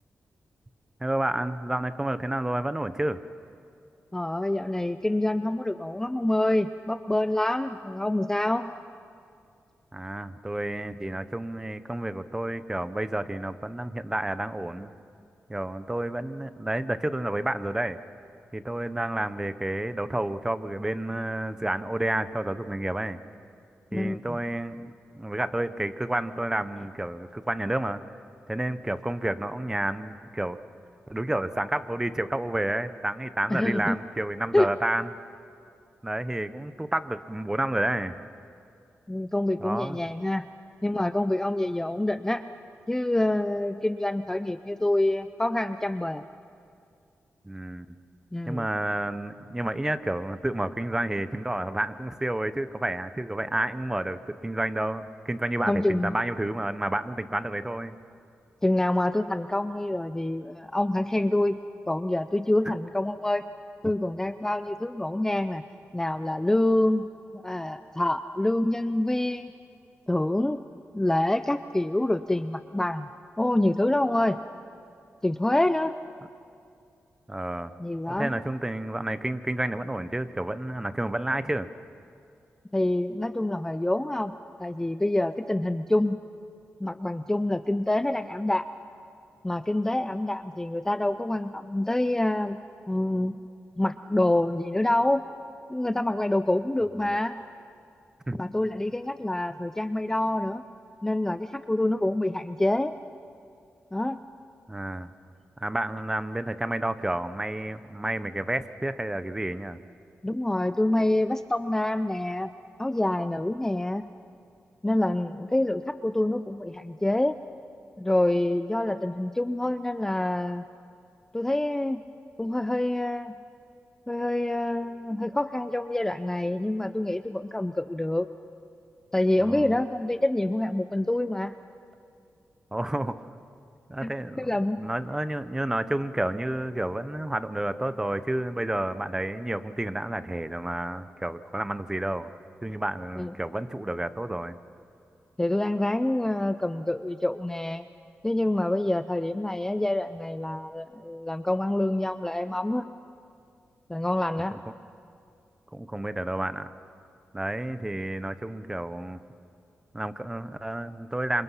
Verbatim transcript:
Hello bạn, dạo này công việc thế nào rồi, vẫn ổn chứ? Ờ, dạo này kinh doanh không có được ổn lắm ông ơi, bấp bênh lắm. Còn ông thì sao? À, tôi thì nói chung thì công việc của tôi kiểu bây giờ thì nó vẫn đang hiện tại là đang ổn. Kiểu tôi vẫn, đấy, đợt trước tôi là với bạn rồi đây. Thì tôi đang làm về cái đấu thầu cho cái bên ờ, dự án o đê a cho giáo dục nghề nghiệp ấy. Thì Ừ. tôi, với cả tôi, cái cơ quan tôi làm kiểu cơ quan nhà nước mà. Thế nên kiểu công việc nó cũng nhàn, kiểu đúng kiểu sáng cắp ô đi chiều cắp ô về ấy. Sáng thì tám giờ đi làm, chiều thì năm giờ là tan. Đấy thì cũng túc tắc được bốn năm rồi đấy. Công việc cũng nhẹ Đó. nhàng ha. Nhưng mà công việc ông vậy giờ ổn định á. Chứ ờ, kinh doanh khởi nghiệp như tôi khó khăn trăm bề. Ừ. Nhưng Ừ. mà nhưng mà ít nhất kiểu tự mở kinh doanh thì chứng tỏ là bạn cũng siêu ấy chứ có phải chứ có phải ai cũng mở được tự kinh doanh đâu. Kinh doanh như bạn Không phải tính toán chừng bao nhiêu thứ mà mà bạn cũng tính toán được đấy thôi. chừng nào mà tôi thành công đi rồi thì ông hãy khen tôi. Còn giờ tôi chưa thành công ông ơi. Tôi còn đang bao nhiêu thứ ngổn ngang nè. Nào là lương, à, thợ, lương nhân viên, thưởng, lễ các kiểu rồi tiền mặt bằng. Ô nhiều thứ lắm ông ơi. Tiền thuế nữa, Ờ. nhiều Thế lắm. nói chung tình dạo này kinh kinh doanh nó vẫn ổn chứ, kiểu vẫn nói chung là vẫn lãi chứ. Thì nói chung là phải vốn không, tại vì bây giờ cái tình hình chung, mặt bằng chung là kinh tế nó đang ảm đạm, mà kinh tế ảm đạm thì người ta đâu có quan tâm tới à, ừm, mặc đồ gì nữa đâu, người ta mặc lại đồ cũ cũng được mà mà tôi lại đi cái ngách là thời trang may đo nữa, nên là cái khách của tôi nó cũng bị hạn chế đó. À. À bạn làm bên thời trang may đo kiểu may may mấy cái vest biết hay là cái gì ấy nhỉ? Đúng rồi, tôi may vest tông nam nè, áo dài nữ nè, nên là cái lượng khách của tôi nó cũng bị hạn chế rồi, do là tình hình chung thôi, nên là tôi thấy cũng hơi hơi hơi hơi hơi khó khăn trong giai đoạn này, nhưng mà tôi nghĩ tôi vẫn cầm cự được, tại vì Ờ. ông biết rồi đó, công ty trách nhiệm hữu hạn một mình tôi mà. Ồ. Ờ, thế Tức là nói ờ, như, như nói chung kiểu như kiểu vẫn hoạt động được là tốt rồi chứ bây giờ bạn thấy nhiều công ty còn đã giải thể rồi mà kiểu có làm ăn được gì đâu chứ như bạn ừ, kiểu vẫn trụ được là tốt rồi. thì tôi đang ráng ờ, cầm cự trụ nè. Thế nhưng mà bây giờ thời điểm này á, giai đoạn này là làm công ăn lương dong là êm ấm á, là ngon lành á. cũng, cũng, cũng không biết được đâu bạn ạ. Đấy thì nói chung kiểu làm cỡ- ờ, tôi làm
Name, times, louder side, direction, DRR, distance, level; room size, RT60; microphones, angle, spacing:
voice 1, 1.0-3.2 9.9-14.9 15.5-18.0 18.5-23.2 23.9-28.0 28.5-30.6 31.1-35.1 36.0-38.2 39.6-40.0 47.4-47.9 48.5-58.0 77.3-77.7 78.1-81.7 98.3-98.4 104.7-105.1 105.6-109.8 129.4-129.7 132.7-133.2 133.9-134.5 134.8-142.3 142.6-144.5 154.5-154.6 155.7-156.7 157.3-159.2 159.9-161.4, right 1 dB, 10° right, 12 dB, 0.8 m, -30 dB
voice 2, 4.1-8.7 23.9-24.4 33.5-34.0 34.5-34.7 39.1-40.5 40.8-42.4 42.9-46.2 48.3-48.7 55.7-56.2 58.6-63.4 63.8-65.6 65.9-67.1 67.3-69.5 70.1-70.6 70.9-73.1 73.4-74.4 75.2-76.0 77.8-78.4 82.7-84.3 84.6-86.2 86.8-88.7 89.4-93.4 93.8-95.3 95.7-97.4 98.3-100.6 101.0-103.0 103.9-104.2 110.2-112.5 112.8-114.1 114.8-117.4 118.0-120.6 121.3-122.0 122.4-123.3 124.1-128.3 129.1-131.6 134.0-134.9 143.2-143.3 145.4-147.8 148.2-152.9 153.9-154.6, left 1 dB, 10° left, 11 dB, 0.5 m, -26 dB
27.0 x 26.5 x 5.8 m, 2.4 s
wide cardioid pair, 110°, 5 cm